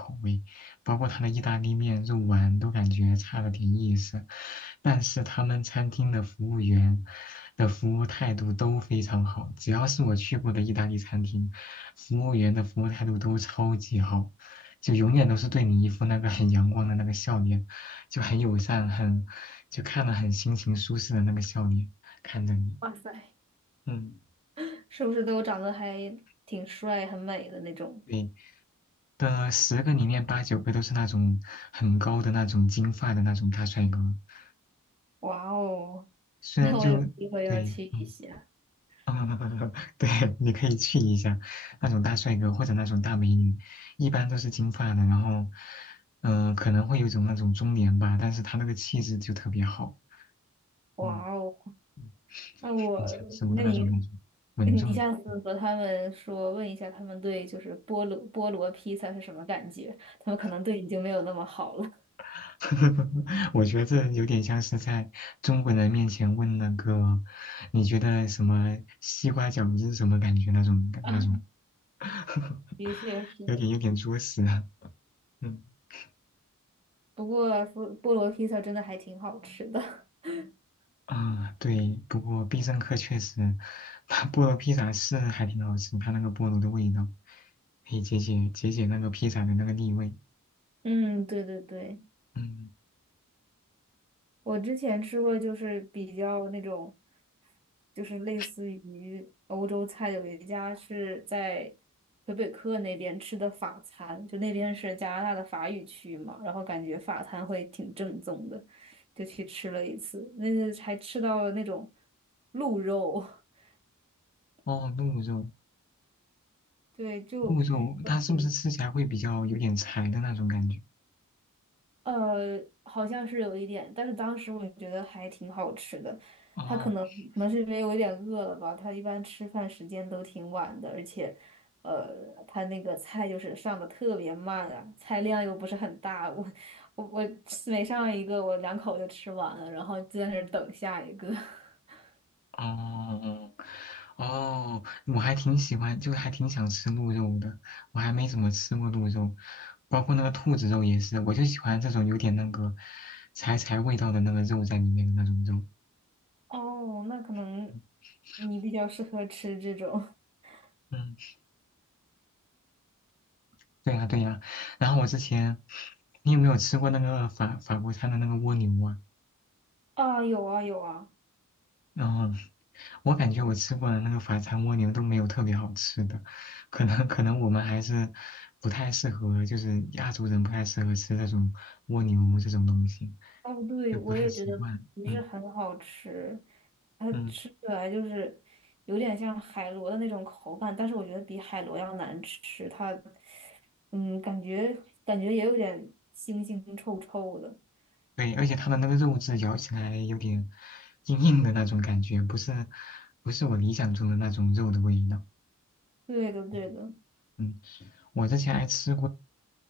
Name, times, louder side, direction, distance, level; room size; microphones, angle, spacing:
voice 1, 0.0-22.8 23.9-24.2 28.1-28.5 29.2-34.5 36.4-37.1 37.5-38.1 39.1-46.0 46.2-49.9 51.0-51.2 52.0-52.5 53.0-53.1 53.4-54.0 54.6-55.0 60.4-60.5 62.2-71.4 72.0-72.6 72.8-74.6 75.4-75.6 75.9-76.1 81.1-87.4 87.9-90.2 92.4-92.7 114.7-115.5 117.4-120.8 126.6-126.9 142.6-155.6 158.3-158.5 160.9-161.3 163.9-165.9 166.2-169.0 172.0-172.5 172.7-183.4 183.9-185.2 187.1-187.3 198.2-205.2 207.4-207.9 208.1-209.1, left 3 dB, 40° left, 0.4 m, -27 dB
voice 2, 22.8-23.3 24.6-28.1 35.2-36.0 36.6-38.4 51.0-51.7 52.6-53.9 54.7-62.0 71.0-71.4 72.8-73.7 77.2-80.5 90.8-92.0 94.5-96.9 98.0-101.7 102.3-111.9 112.5-113.4 117.0-117.5 118.0-118.5 122.1-131.6 131.8-142.1 156.5-157.8 158.4-160.1 160.4-160.6 170.0-171.1 183.4-184.7 185.0-186.4 187.0-188.4 188.9-193.0 193.3-193.6 193.9-195.9 196.3-197.6 206.1-206.9, right 1 dB, 25° right, 0.4 m, -33 dB
2.3 x 2.2 x 3.0 m
head